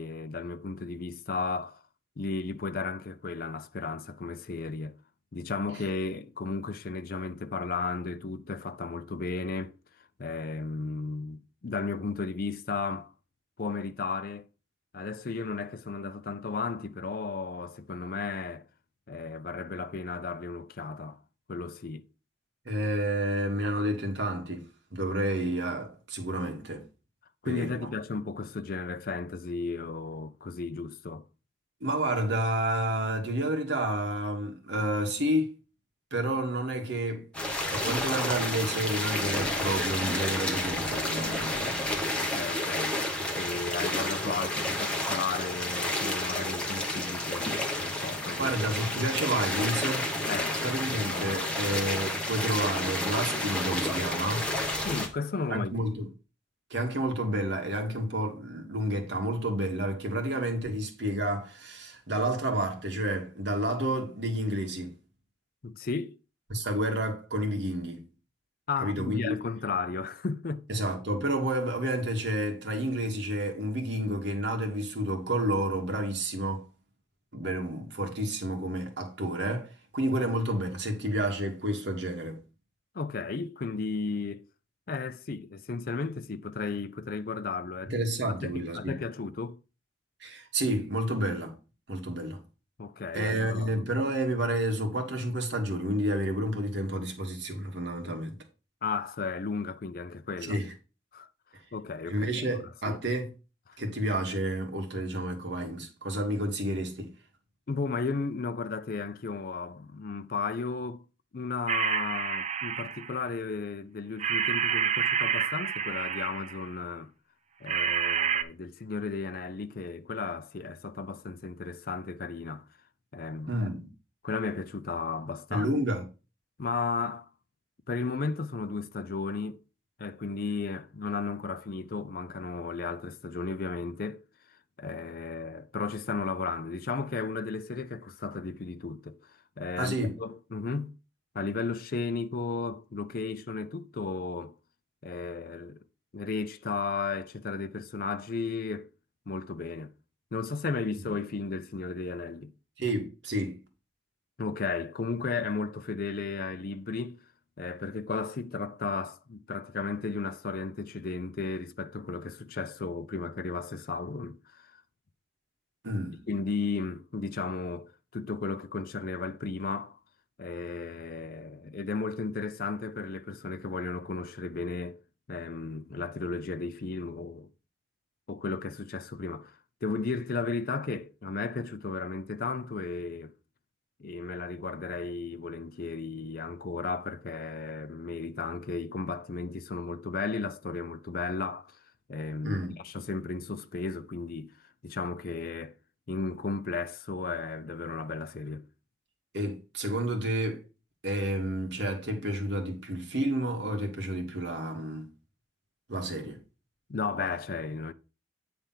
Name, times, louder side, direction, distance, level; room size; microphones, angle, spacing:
voice 1, 0.0-1.8 2.2-5.0 5.3-9.8 10.2-13.1 13.6-14.5 14.9-18.7 19.1-21.2 21.5-22.1 27.4-31.3 42.2-43.0 43.4-48.5 50.3-50.6 50.9-51.5 54.8-55.8 65.6-66.2 68.7-70.6 82.9-84.4 84.9-87.9 88.4-89.6 92.8-93.9 98.8-100.6 101.1-101.3 101.7-102.3 102.9-103.0 103.7-103.8 107.7-111.0 111.3-117.1 117.6-122.6 123.1-123.6 124.2-125.7 126.6-127.3 127.9-129.6 130.0-134.2 134.8-139.2 139.6-141.0 141.3-144.5 145.0-145.8 146.1-148.9 149.3-149.9 150.3-152.5 154.4-157.2 157.6-164.7 166.3-170.0 170.4-175.0 175.3-177.5 178.3-179.6 179.8-183.3 184.0-191.8 192.1-194.5 194.8-195.7 196.1-198.7 206.9-207.9, left 4 dB, 50° left, 0.5 m, -34 dB
voice 2, 22.6-26.8 27.4-27.9 31.8-35.5 36.1-37.3 37.7-41.8 48.4-50.1 50.6-54.5 55.5-56.1 56.7-65.0 66.5-68.1 68.8-69.3 70.7-76.7 77.3-82.4 87.9-89.0 90.2-91.5 91.9-92.4 93.1-98.3 100.5-100.7 102.1-103.3 103.8-107.1 123.5-123.9 125.5-126.1 139.8-140.1 152.8-153.6 165.8-166.2 192.4-192.8 199.3-200.6 201.0-205.1 205.9-206.4, right 1 dB, 70° right, 1.6 m, -30 dB
sound 1, 37.3-55.1, left 1 dB, 5° left, 1.2 m, -30 dB
sound 2, 111.7-113.2 114.2-116.6 117.7-118.4, right 7 dB, 35° right, 0.4 m, -28 dB
8.7 x 3.4 x 5.6 m
head